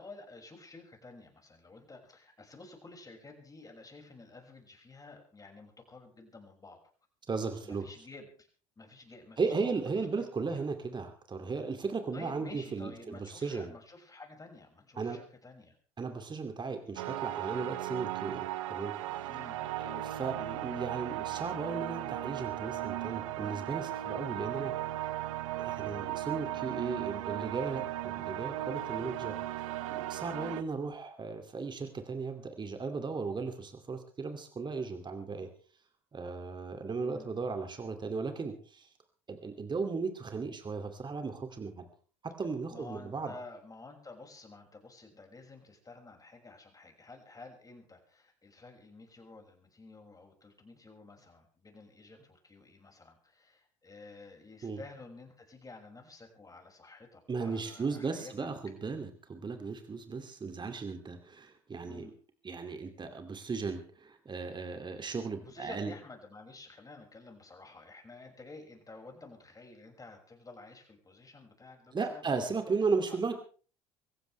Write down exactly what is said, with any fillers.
آه لأ، شوف شركة تانية مثلًا لو أنت أصل بُص كل الشركات دي أنا شايف إن الaverage فيها يعني متقارب جدًا من بعضه، أنت قصدك ما فيش الفلوس. gap ما فيش ج ما هي فيش هي آه، ال ما هي فيش البلد gap كلّها هنا كده أكتر، هي الفكرة كلّها طيب عندي في ماشي، ال في طيب ما تشوف ح الposition. ما تشوف حاجة تانية، ما تشوف أنا شركة تانية. أنا الposition بتاعي مش هاطلع يعني أنا دلوقتي senior كيو إيه تمام، إمم. ف يعني صعب أوي إن أنا أرجع agent مثلًا تاني، بالنسبة لي صعب أوي لإن أنا يعني senior كيو إيه اللي جاي اللي جاي quality manager صعب أوي إن أنا أروح في أي شركة تانية أبدأ agent. أنا بادوّر وجالي فرص فرص كتيرة بس كلّها agent أعمل بيها إيه؟ آآ إنّما دلوقتي بادوّر على شغل تاني ولكن ال ال الجو مميت وخنيق شوية، فبصراحة الواحد ما يخرجش من حد، حتى أمّا ما بنخرج هو مع أنت بعض ما هو أنت بُص ما أنت بُص أنت لازم تستغنى عن حاجة عشان حاجة، هل هل أنت الفرق المية يورو والّا الميتين يورو أو التلتمية يورو مثلًا بين الagent والكيو إيه مثلًا آآ إمم. يستاهلوا إن أنت تيجي على نَفْسك وعلى صحتك ما هي مش وعلى فلوس بس بقى خُد حياتك؟ بالك، خُد بالك ما هياش فلوس بس، ما تزعلش ده أنت إمم. يعني يعني أنت position آآ آآ الشغل بيبقى position إيه يا أقل. أحمد معلش خلّينا نتكلم بصراحة، إحنا أنت جاي أنت هو أنت متخيل إن أنت هتفضل عايش في الposition بتاعك ده مثلًا لأ، سيبك منّه أنا مش في ع دماغي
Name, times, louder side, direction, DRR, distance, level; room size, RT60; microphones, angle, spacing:
voice 1, 0.0-6.8 7.6-8.3 8.8-10.6 12.1-15.8 19.3-20.1 30.3-30.6 37.0-37.3 42.7-58.5 61.9-62.1 65.4-72.4 73.1-73.2, left 3 dB, 20° left, 3 dB, 6.0 m, -51 dB
voice 2, 7.3-7.9 9.4-13.7 15.0-15.2 16.0-19.3 19.6-24.7 25.6-29.7 29.9-35.5 36.1-38.9 39.3-41.9 42.2-43.4 54.6-54.8 57.3-62.1 62.4-65.9 71.9-73.4, right 4 dB, 25° right, 6 dB, 2.6 m, -36 dB
sad tune, 17.0-30.6, right 14 dB, 75° right, 1.1 m, -36 dB
25.5 x 15.0 x 3.3 m, 0.40 s
hypercardioid pair, 65°, 17 cm